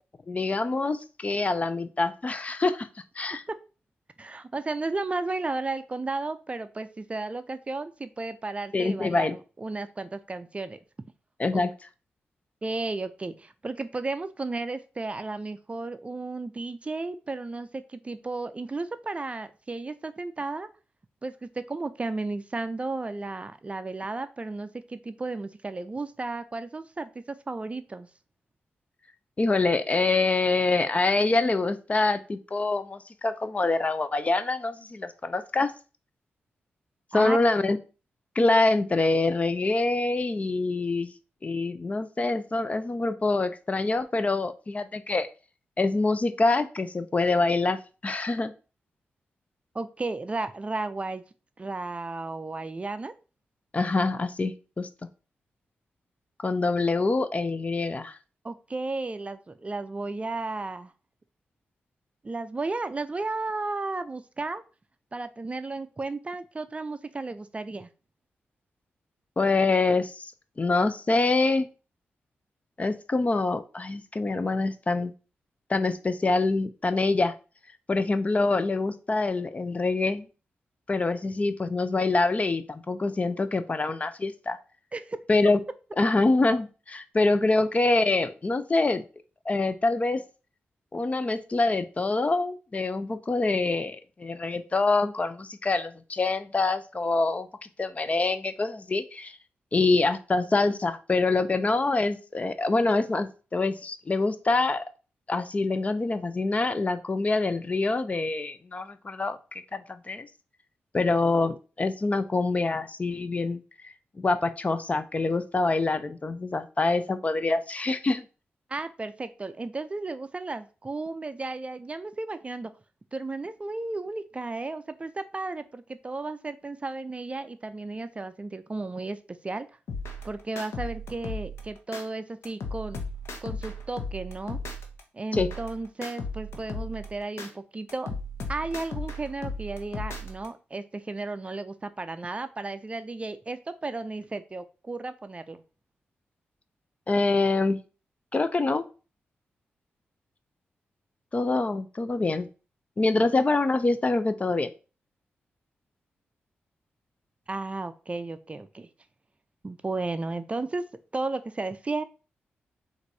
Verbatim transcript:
Digamos que a la mitad. O sea, no es la más bailadora del condado, pero pues si se da la ocasión, sí puede pararse y Sí, sí, bailar bailo. unas cuantas canciones. Exacto. Okey, okey, porque podríamos poner, este, a la mejor un D J, pero no sé qué tipo, incluso para si ella está sentada, pues que esté como que amenizando la la velada, pero no sé qué tipo de música le gusta. ¿Cuáles son sus artistas favoritos? Híjole, eh, a ella le gusta tipo música como de raguayana, no sé si los conozcas. Son Ah, una mezcla entre reggae y, y no sé, son- es un grupo extraño, pero fíjate que es música que se puede bailar. okey, ra raway rawaiana. Ajá, así, justo, con W e Y. Okey, las las voy a las voy a las voy a buscar para tenerlo en cuenta. ¿Qué otra música le gustaría? Pues, no sé, es como, ay, es que mi hermana es tan, tan especial, tan ella. Por ejemplo, le gusta el, el reggae, pero ese sí, pues no es bailable y tampoco siento que para una fiesta. Pero, ajá, pero creo que, no sé, eh, tal vez una mezcla de todo, de un poco de, de reggaetón con música de los ochentas, como un poquito de merengue, cosas así, y hasta salsa, pero lo que no es, eh, bueno, es más, te voy a decir, le gusta, así le encanta y le fascina la cumbia del río de, no recuerdo qué cantante es, pero es una cumbia así bien guapachosa que le gusta bailar, entonces hasta esa podría ser. Ah, perfecto. Entonces le gustan las cumbias, ya, ya, ya me estoy imaginando. Tu hermana es muy única, ¿eh? O sea, pero está padre porque todo va a ser pensado en ella y también ella se va a sentir como muy especial porque va a saber que, que todo es así con, con su toque, ¿no? Sí. Entonces, pues podemos meter ahí un poquito. ¿Hay algún género que ya diga, no, este género no le gusta para nada? Para decirle al D J esto, pero ni se te ocurra ponerlo. Em, Creo que no, todo, todo bien. Mientras sea para una fiesta, creo que todo bien. Ah, ok, ok, ok. Bueno, entonces todo lo que sea de fiesta.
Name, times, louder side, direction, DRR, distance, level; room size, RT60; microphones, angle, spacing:
voice 1, 0.3-2.9 3.2-3.4 8.7-9.4 11.4-11.7 29.4-35.7 37.1-37.8 38.4-41.1 41.4-45.3 45.8-48.5 53.7-54.9 56.4-58.2 69.4-70.3 70.6-71.7 72.8-75.1 75.7-77.3 77.9-80.3 80.9-84.6 85.3-85.6 86.0-89.0 89.5-90.2 90.9-97.5 97.8-99.4 99.7-104.8 105.3-110.3 110.9-113.6 114.2-118.2 135.3-135.5 147.1-147.8 148.3-148.8 151.3-152.5 153.0-154.7, left 3 dB, 35° left, 11 dB, 0.5 m, -25 dB
voice 2, 4.2-10.8 11.5-11.6 12.6-20.7 21.2-28.1 37.1-37.4 49.7-51.2 51.6-53.1 58.4-60.9 62.2-64.6 65.1-67.9 84.9-85.2 118.7-122.7 123.1-129.2 129.4-129.7 130.2-133.0 133.4-134.6 135.1-138.2 138.5-145.6 157.5-158.9 159.6-160.8 161.1-162.0, right 3 dB, 30° right, 11 dB, 0.4 m, -34 dB
sound 1, 129.9-132.0 132.4-135.0 135.3-137.5 137.9-140.5, left 2 dB, 80° left, 0.9 m, -36 dB
3.9 x 2.6 x 4.7 m, 0.34 s
cardioid pair, 65°, 4 cm